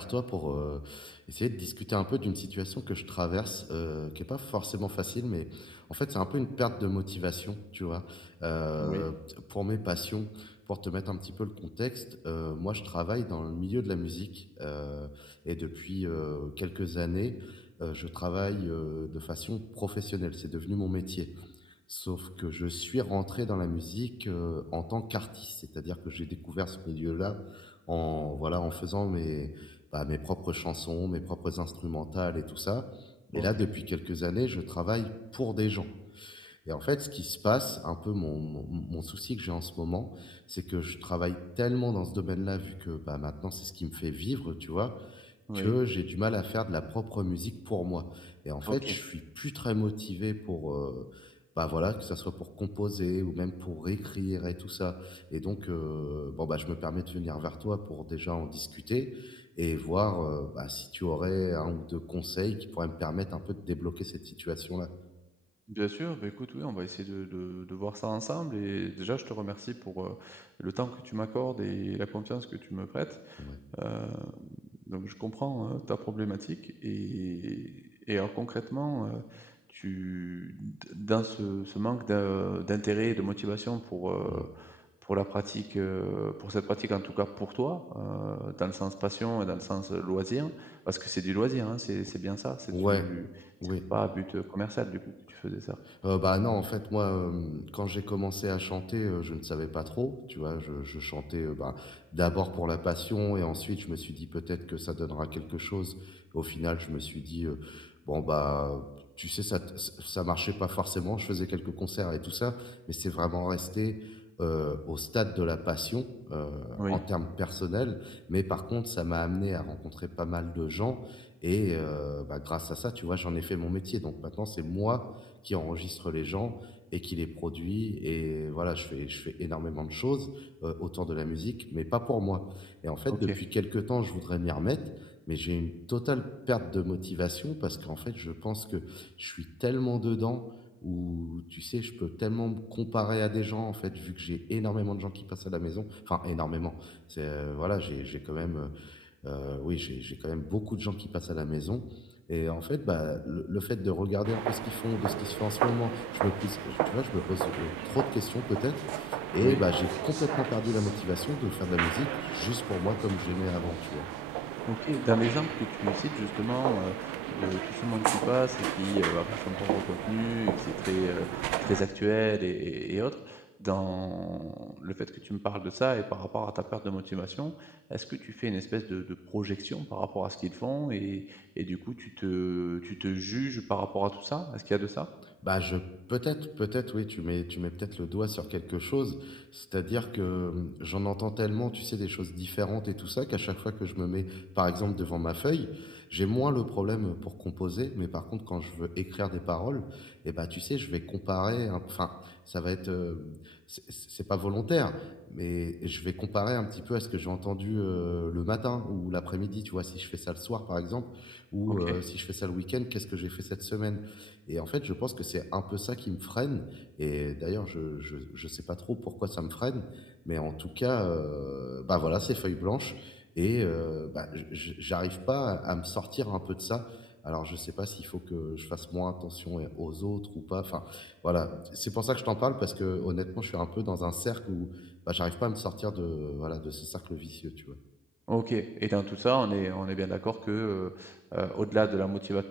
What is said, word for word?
Toi pour euh, essayer de discuter un peu d'une situation que je traverse, euh, qui est pas forcément facile, mais en fait c'est un peu une perte de motivation, tu vois, Oui, euh, pour mes passions. Pour te mettre un petit peu le contexte, euh, moi je travaille dans le milieu de la musique euh, et depuis euh, quelques années, euh, je travaille euh, de façon professionnelle. C'est devenu mon métier. Sauf que je suis rentré dans la musique euh, en tant qu'artiste, c'est-à-dire que j'ai découvert ce milieu-là en voilà en faisant mes bah, mes propres chansons, mes propres instrumentales et tout ça. Et là, OK, depuis quelques années, je travaille pour des gens. Et en fait, ce qui se passe, un peu mon, mon, mon souci que j'ai en ce moment, c'est que je travaille tellement dans ce domaine-là, vu que bah, maintenant c'est ce qui me fait vivre, tu vois, oui, que j'ai du mal à faire de la propre musique pour moi. Et en fait, je OK, suis plus très motivé pour, euh, bah voilà, que ça soit pour composer ou même pour écrire et tout ça. Et donc, euh, bon bah, je me permets de venir vers toi pour déjà en discuter et voir euh, bah, si tu aurais un ou deux conseils qui pourraient me permettre un peu de débloquer cette situation-là. bien sûr, bah, écoute, oui, on va essayer de de de voir ça ensemble et déjà je te remercie pour, heu, le temps que tu m'accordes et la confiance que tu me prêtes. Ouais. Heu, donc je comprends, heu, ta problématique et et alors concrètement, heu, tu d dans ce ce manque de d'intérêt et de motivation pour, Mmh. heu, pour la pratique, heu, pour cette pratique en tout cas pour toi, heu, dans le sens passion et dans le sens, heu, loisir, parce que c'est du loisir, hein, c'est c'est bien ça? C'est Ouais, du c'est oui. pas à but, heu, commercial du coup que tu faisais ça? Heu, bah, non, en fait, moi, hem, quand j'ai commencé à chanter, heu, je ne savais pas trop, tu vois? Je je chantais, heu, bah, d'abord pour la passion et ensuite je me suis dit: «Peut-être que ça donnera quelque chose». Au final, je me suis dit, heu: «Bon, bah, tu sais, ça t ça marchait pas forcément». Je faisais quelques concerts et tout ça, mais c'est vraiment resté, heu, au stade de la passion, heu, en Oui, termes personnels. Mais par contre, ça m'a amené à rencontrer pas mal de gens et heu, bah, grâce à ça, tu vois, j'en ai fait mon métier. Donc maintenant, c'est moi qui enregistre les gens et qui les produit et voilà, je fais je fais énormément de choses, heu, autour de la musique, mais pas pour moi et en fait, OK, depuis quelque temps, je voudrais m'y remettre, mais j'ai une totale perte de motivation parce qu'en fait, je pense que je suis tellement dedans où, tu sais, je peux tellement me comparer à des gens, en fait, vu que j'ai énormément de gens qui passent à la maison, enfin énormément, c'est, heu, voilà, j'ai j'ai quand même, heu heu, oui, j'ai j'ai quand même beaucoup de gens qui passent à la maison et en fait, bah, le le fait de regarder un peu ce qu'ils font, de ce qui se fait en ce moment, je me pose tu vois, je me pose, heu, trop de questions peut-être et oui, bah, j'ai complètement perdu la motivation de faire de la musique juste pour moi comme j'aimais avant, tu vois? OK. Dans l'exemple que tu me cites justement, heu, de tout ce monde qui passe et qui, heu, après son propre contenu et que c'est très, heu, très actuel et et et autres. Dans le fait que tu me parles de ça et par rapport à ta perte de motivation, est-ce que tu fais une espèce de de projection par rapport à ce qu'ils font et et du coup tu te tu te juges par rapport à tout ça? Est-ce qu'il y a de ça? Bah, je peut-être peut-être oui, tu mets tu mets peut-être le doigt sur quelque chose. C'est-à-dire que, mmh, j'en entends tellement, tu sais, des choses différentes et tout ça, qu'à chaque fois que je me mets, par exemple, devant ma feuille, j'ai moins le problème pour composer, mais par contre, quand je veux écrire des paroles et bah, tu sais, je vais comparer un enfin, ça va être, heu, c'est c'est pas volontaire, mais je vais comparer un petit peu à ce que j'ai entendu, heu, le matin ou l'après-midi, tu vois? Si je fais ça le soir, par exemple, ou, heu, OK. si je fais ça le week-end, qu'est-ce que j'ai fait cette semaine? Et en fait, je pense que c'est un peu ça qui me freine et d'ailleurs je je je sais pas trop pourquoi ça me freine, mais en tout cas, heu, bah, voilà, c'est feuille blanche et heu, bah, j j j'arrive pas à à me sortir un peu de ça. Alors je sais pas s'il faut que je fasse moins attention et aux autres ou pas, enfin, voilà. C'est pour ça que je t'en parle parce que honnêtement, je suis un peu dans un cercle où, bah, j'arrive pas à me sortir de, voilà, de ce cercle vicieux, tu vois? OK et dans tout ça, on est on est bien d'accord que, heu heu, au-delà de la motivation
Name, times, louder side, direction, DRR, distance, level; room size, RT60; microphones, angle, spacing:
voice 1, 0.0-9.2 9.5-21.5 21.9-35.9 36.1-64.9 73.4-73.6 84.2-84.4 92.7-93.1 93.6-93.8 95.9-108.9 109.2-140.4 140.8-151.8 152.3-164.1 185.4-237.8, left 2 dB, 15° left, 12 dB, 0.9 m, -33 dB
voice 2, 33.3-33.7 45.5-45.7 48.7-48.9 65.7-73.5 73.8-74.3 74.9-93.3 93.6-95.0 95.3-95.8 116.8-117.0 133.3-133.4 159.4-159.6 164.6-185.1 211.7-212.0 238.3-242.4, right 2 dB, 5° right, 9 dB, 0.5 m, -33 dB
sound 1, 154.2-171.8, right 15 dB, 85° right, 0.5 m, -34 dB
14.0 x 11.0 x 3.6 m, 1.0 s
supercardioid pair, 55°, 32 cm